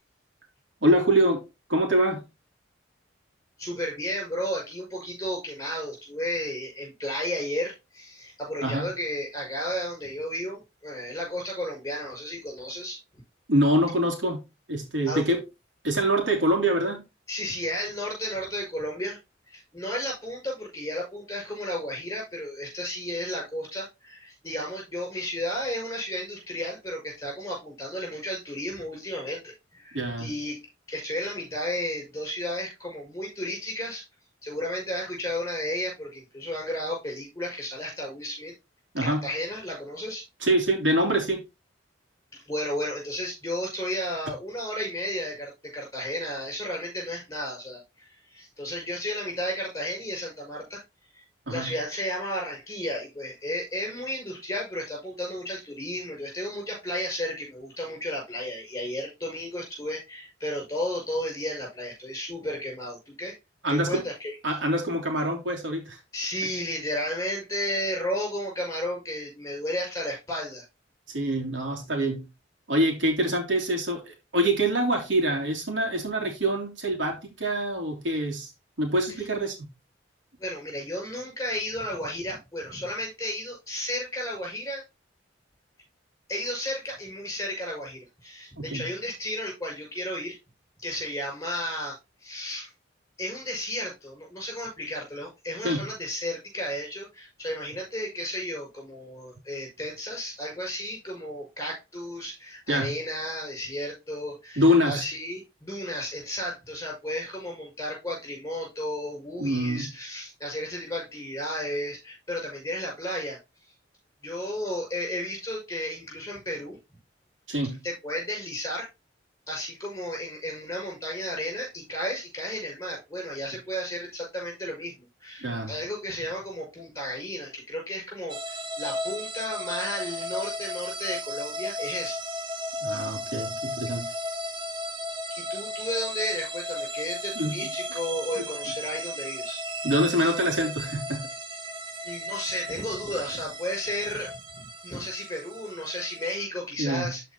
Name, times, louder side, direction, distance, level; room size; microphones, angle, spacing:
voice 1, 0.8-1.4 1.7-2.2 8.6-8.8 13.5-14.4 14.7-15.4 15.8-17.0 29.9-30.3 38.9-39.2 40.4-41.4 51.5-51.7 63.6-64.0 64.4-66.0 71.1-72.3 72.7-78.5 78.8-79.7 88.6-88.9 95.6-95.9 102.7-102.9 104.6-105.0 109.4-109.9 117.5-117.8 125.4-125.7 132.8-134.1 137.3-137.6 138.3-138.5 139.8-141.3 143.2-143.3 146.8-147.1, right 1 dB, 80° right, 3.1 m, -25 dB
voice 2, 3.6-13.0 15.0-15.3 17.3-19.2 19.5-30.6 30.9-34.0 34.4-38.5 39.0-40.2 42.3-50.8 51.1-51.2 51.5-63.3 63.7-64.4 66.1-70.6 79.1-79.2 80.4-84.8 86.3-90.4 90.8-92.0 92.2-92.7 93.2-113.7 114.2-116.8 117.8-118.9 119.5-124.9 125.2-132.2 135.3-139.6 140.2-140.3 142.0-147.2, left 1 dB, 15° left, 6.1 m, -33 dB
sound 1, 128.3-146.4, equal, 25° right, 1.1 m, -35 dB
13.0 x 4.9 x 3.0 m
head